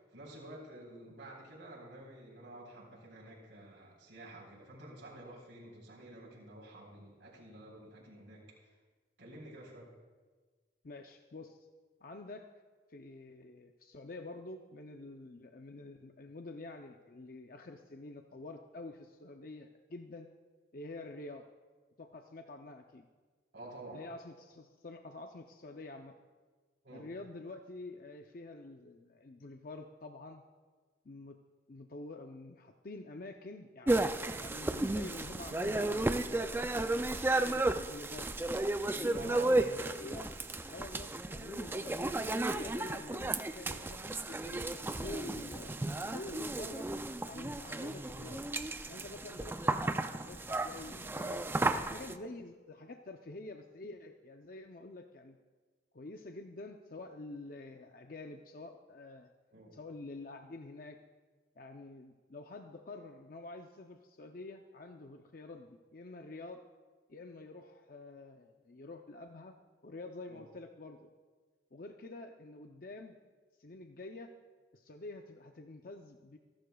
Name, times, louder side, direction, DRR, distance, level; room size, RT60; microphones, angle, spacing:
voice 1, 0.1-8.4 9.2-9.9 23.5-24.0 26.8-27.1 39.1-39.7 59.5-59.8 70.3-70.4, right 1 dB, 85° right, -3 dB, 4.1 m, -49 dB
voice 2, 10.8-11.6 12.0-12.5 12.9-20.3 20.7-21.4 22.0-23.1 23.9-26.1 26.9-30.4 31.0-31.4 31.7-38.3 38.8-40.3 40.7-46.9 47.2-48.4 48.9-51.4 51.7-55.4 55.9-59.3 59.7-61.0 61.6-66.6 67.1-69.5 69.8-71.1 71.7-73.2 73.6-74.3 74.7-76.4, left 2 dB, 50° left, 4 dB, 0.6 m, -48 dB
building Sharamentsa Equador, 33.9-52.1, right 2 dB, 10° right, 0.3 m, -34 dB
26.5 x 11.5 x 2.3 m, 1.4 s
head